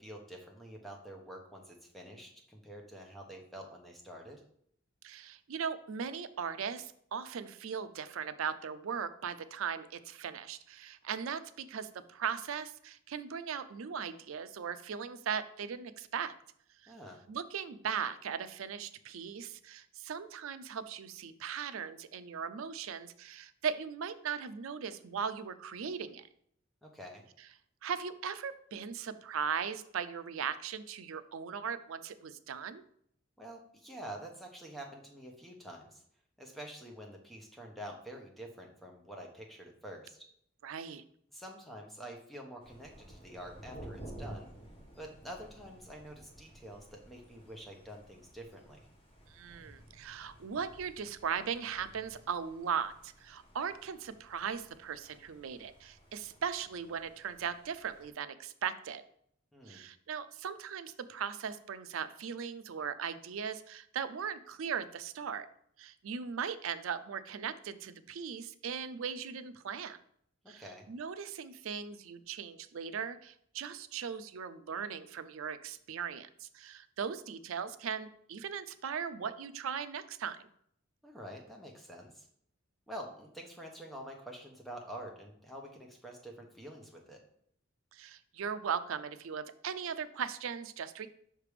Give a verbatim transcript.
feel differently about their work once it's finished compared to how they felt when they started? You know, many artists often feel different about their work by the time it's finished. And that's because the process can bring out new ideas or feelings that they didn't expect. Ah, Looking back at a finished piece sometimes helps you see patterns in your emotions that you might not have noticed while you were creating it. okay. Have you ever been surprised by your reaction to your own art once it was done? Well, yeah, that's actually happened to me a few times, especially when the piece turned out very different from what I pictured at first. Right. Sometimes I feel more connected to the art after it's done, but other times I notice details that make me wish I'd done things differently. Mm. What you're describing happens a lot. Art can surprise the person who made it, especially when it turns out differently than expected. Hmm, Now, sometimes the process brings out feelings or ideas that weren't clear at the start. You might end up more connected to the piece in ways you didn't plan. okay. Noticing things you change later just shows you're learning from your experience. Those details can even inspire what you try next time. Alright, that makes sense. Well, thanks for answering all my questions about art and how we can express different feelings with it. You're welcome. And if you have any other questions, just reach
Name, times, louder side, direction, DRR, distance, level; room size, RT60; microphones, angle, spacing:
voice 1, 0.0-4.4 16.9-17.2 26.8-27.2 33.4-36.0 36.4-40.3 41.3-44.5 45.0-48.8 59.5-59.8 70.4-70.9 81.0-82.3 82.9-87.2, right 1 dB, ahead, 0 dB, 0.9 m, -47 dB
voice 2, 5.0-16.3 16.8-16.9 17.3-26.2 27.8-32.8 40.6-41.0 49.3-59.0 59.7-65.5 65.8-70.0 70.5-80.5 87.9-91.1, right 7 dB, 80° right, 12 dB, 0.4 m, -38 dB
Thunder, 42.6-58.1, right 1 dB, 25° left, 1.2 m, -53 dB
5.7 x 3.3 x 4.9 m, 0.67 s
head